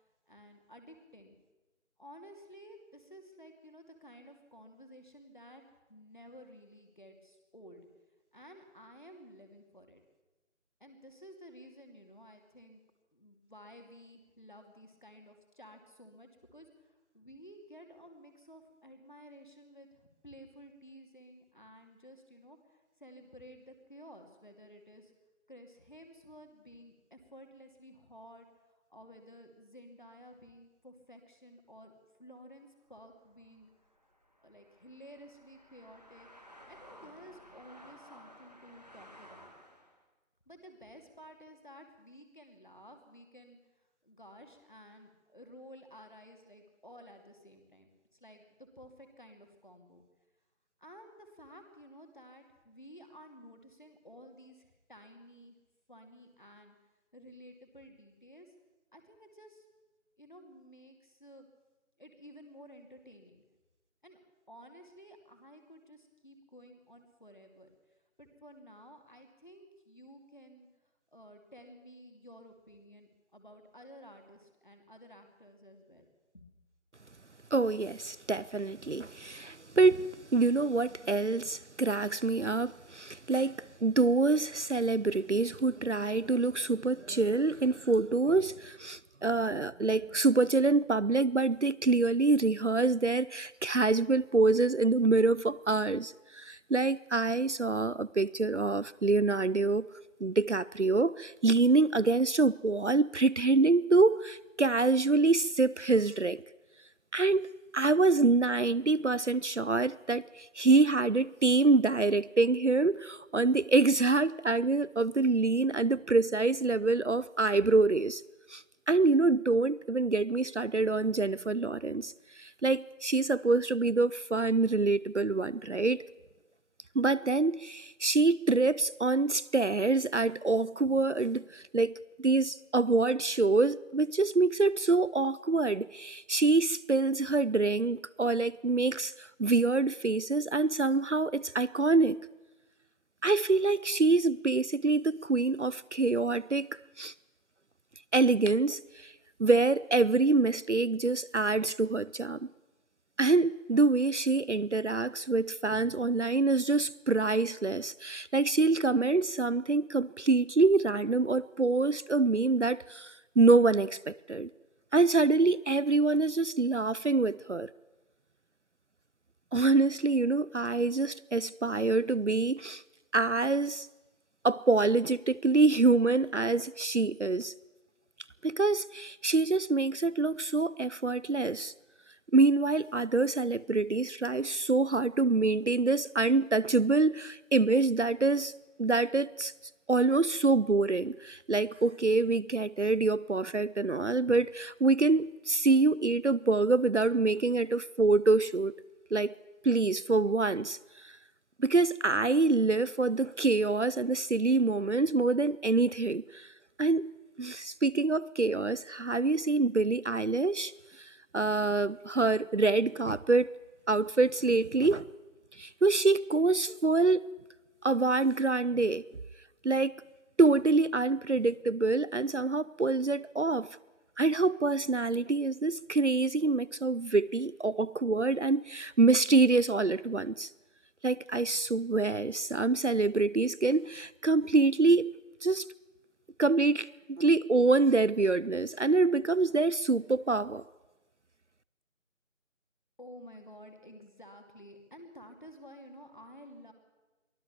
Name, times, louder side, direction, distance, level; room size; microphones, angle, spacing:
voice 1, 0.3-1.4 2.0-5.6 5.9-7.8 8.3-10.0 10.8-12.8 13.1-25.1 25.5-28.5 28.9-31.9 32.2-33.7 34.4-36.3 36.7-39.5 40.5-43.6 44.0-50.0 50.8-55.6 55.9-56.8 57.1-58.5 58.9-59.6 60.2-61.5 62.0-63.4 64.0-64.2 64.5-67.7 68.2-70.7 71.1-76.1 76.3-76.5 243.0-246.7, equal, 35° left, 2.7 m, -53 dB
sound 1, 32.9-40.0, equal, 30° right, 1.9 m, -56 dB
voice 2, 77.5-99.9 100.2-106.4 107.1-118.2 118.5-126.0 126.9-142.2 143.2-146.7 147.0-147.1 148.1-149.1 149.4-152.5 153.2-164.5 164.9-167.7 169.5-172.8 173.1-173.9 174.4-177.5 178.4-181.7 182.3-188.5 188.8-189.5 189.9-198.7 199.1-199.4 199.6-201.1 201.6-206.5 206.8-207.1 207.4-210.7 211.0-213.5 213.9-215.1 215.6-217.2 217.8-219.0 219.6-219.9 220.4-223.7 224.2-230.5 231.0-235.1 235.4-235.7 236.4-240.6, right 3 dB, 60° right, 0.6 m, -26 dB
23.5 x 16.0 x 7.3 m
figure-of-eight pair, 175°, 40 cm